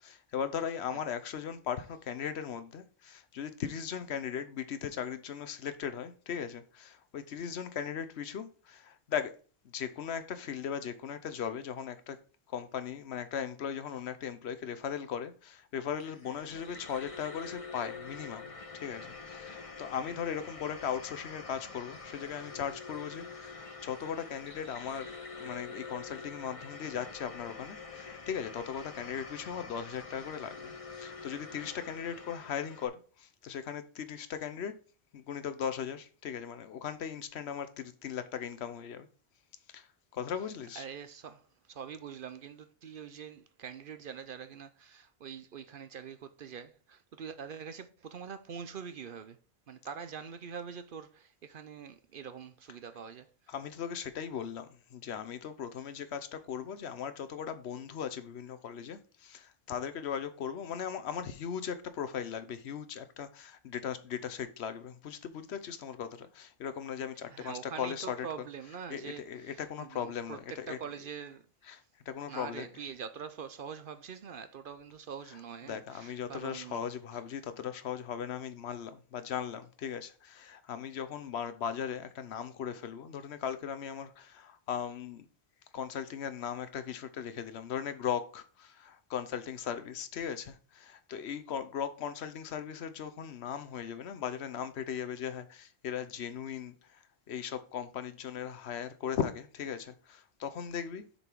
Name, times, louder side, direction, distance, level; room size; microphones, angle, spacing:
voice 1, 0.0-9.3 9.7-12.2 12.5-18.5 18.7-34.7 35.1-39.1 39.7-39.9 40.1-40.9 53.5-68.3 68.9-70.8 71.7-72.7 75.7-85.3 85.7-101.1, left 8 dB, 90° left, 1.0 m, -38 dB
sound 1, 15.9-32.9, left 4 dB, 35° left, 1.1 m, -46 dB
voice 2, 40.8-49.4 49.7-53.3 67.3-71.5 72.3-76.8, right 7 dB, 60° right, 0.8 m, -44 dB
6.9 x 5.5 x 4.6 m
omnidirectional pair, 1.1 m